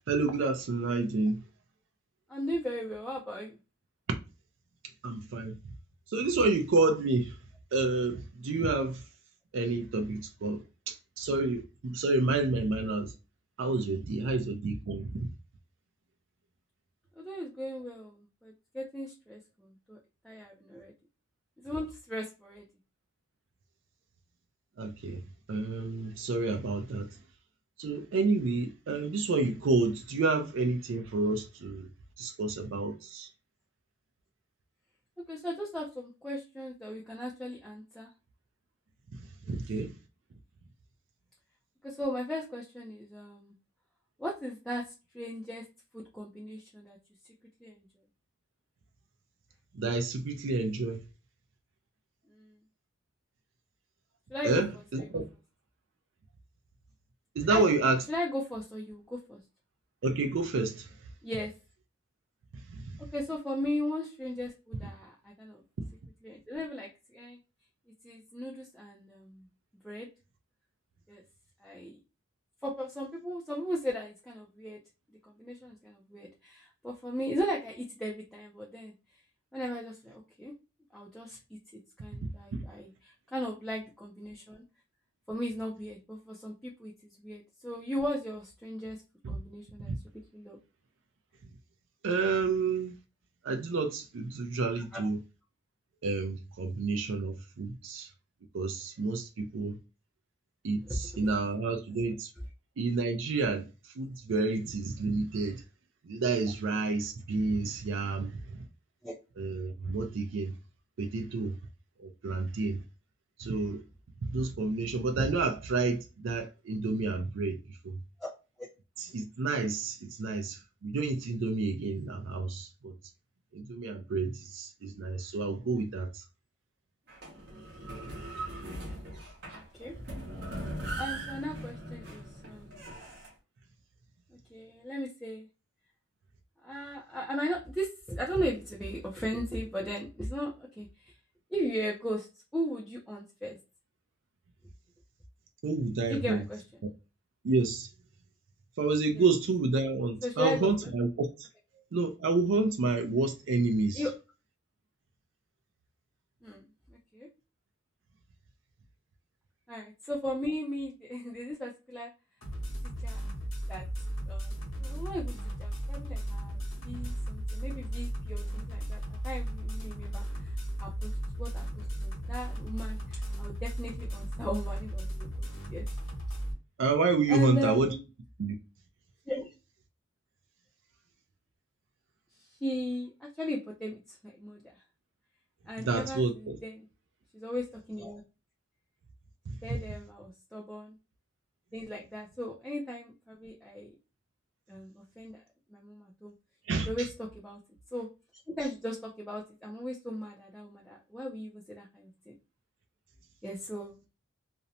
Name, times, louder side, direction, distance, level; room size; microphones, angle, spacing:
voice 1, 0.1-1.4 5.0-5.5 6.1-7.3 7.7-9.0 9.5-13.1 13.6-15.3 24.8-25.2 25.5-27.1 27.8-31.9 32.2-33.3 39.5-39.9 49.7-51.0 54.4-55.2 57.4-58.0 60.0-60.8 89.2-89.3 89.8-89.9 92.0-92.9 93.4-95.2 96.0-98.1 98.5-99.8 100.6-102.3 102.8-103.6 104.0-105.6 106.1-108.3 109.4-110.5 111.0-111.5 112.0-112.8 113.4-113.8 114.3-117.6 117.8-117.9 119.0-122.9 123.5-126.1 145.6-146.4 147.4-147.9 148.8-151.5 151.9-154.0 176.8-177.9 178.4-178.5 185.9-186.6 196.7-196.9, right 3 dB, 70° right, 0.4 m, -29 dB
voice 2, 2.3-3.6 14.2-14.3 17.2-20.0 20.2-20.9 21.6-22.6 35.3-38.1 39.4-39.6 41.8-43.5 44.2-44.8 45.1-45.6 45.9-47.0 47.6-47.9 52.4-52.5 54.3-54.6 55.0-55.1 57.5-57.7 58.1-59.4 61.2-61.5 63.1-65.6 66.2-67.4 68.0-69.4 69.8-70.1 71.1-71.2 71.6-72.0 72.6-74.8 75.4-78.9 79.5-80.5 80.9-81.4 82.0-84.6 85.3-89.0 89.3-89.9 90.3-90.6 94.8-95.1 100.8-101.3 109.0-109.1 118.2-118.3 118.6-118.7 129.5-129.9 131.0-132.8 134.3-135.5 136.6-141.1 141.5-142.3 142.5-143.6 146.1-146.6 149.1-149.2 150.2-150.9 153.9-154.1 156.4-156.6 157.1-157.3 159.7-162.1 163.0-163.2 163.7-163.8 164.3-164.5 164.8-166.6 166.8-170.5 170.8-171.1 171.4-175.9 177.3-178.0 179.3-179.5 182.5-184.8 185.7-186.9 187.3-188.2 189.6-191.0 191.7-194.0 194.7-195.4 195.7-196.3 196.8-197.6 197.9-198.1 198.5-202.4 203.4-204.0, equal, ahead, 0.4 m, -37 dB
sound 1, 127.1-133.3, right 1 dB, 55° right, 0.8 m, -40 dB
sound 2, 162.4-176.5, right 1 dB, 85° left, 1.0 m, -35 dB
2.5 x 2.0 x 2.7 m
head